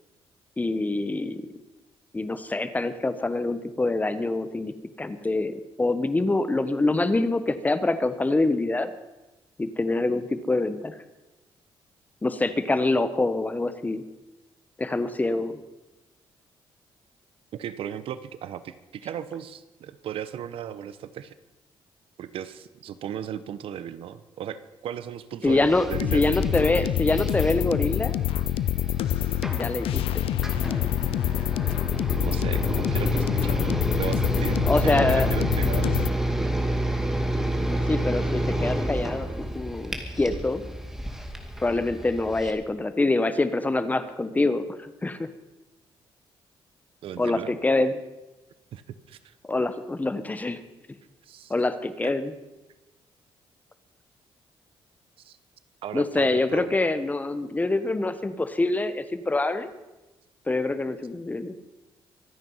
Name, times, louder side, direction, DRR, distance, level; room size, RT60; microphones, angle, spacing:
voice 1, 0.6-1.4 2.1-8.9 9.6-11.0 12.2-14.0 14.8-15.6 25.4-28.2 29.5-30.0 34.7-35.3 37.7-40.6 41.6-45.3 47.2-48.0 49.4-50.6 51.5-52.3 55.9-59.7 60.5-61.5, left 2 dB, 15° left, 11 dB, 1.1 m, -25 dB
voice 2, 17.5-21.3 22.2-26.8 32.2-35.9 47.0-47.6 48.7-48.8 49.1-49.3 51.3-51.5 52.0-52.1 55.2-55.4 55.8-56.7, right 9 dB, 75° right, 14 dB, 0.9 m, -36 dB
sound 1, 25.5-42.5, right 1 dB, 5° right, 2.2 m, -29 dB
sound 2, 25.9-36.1, left 13 dB, 85° left, 0.5 m, -26 dB
24.0 x 9.1 x 5.6 m, 1.0 s
cardioid pair, 110°, 9 cm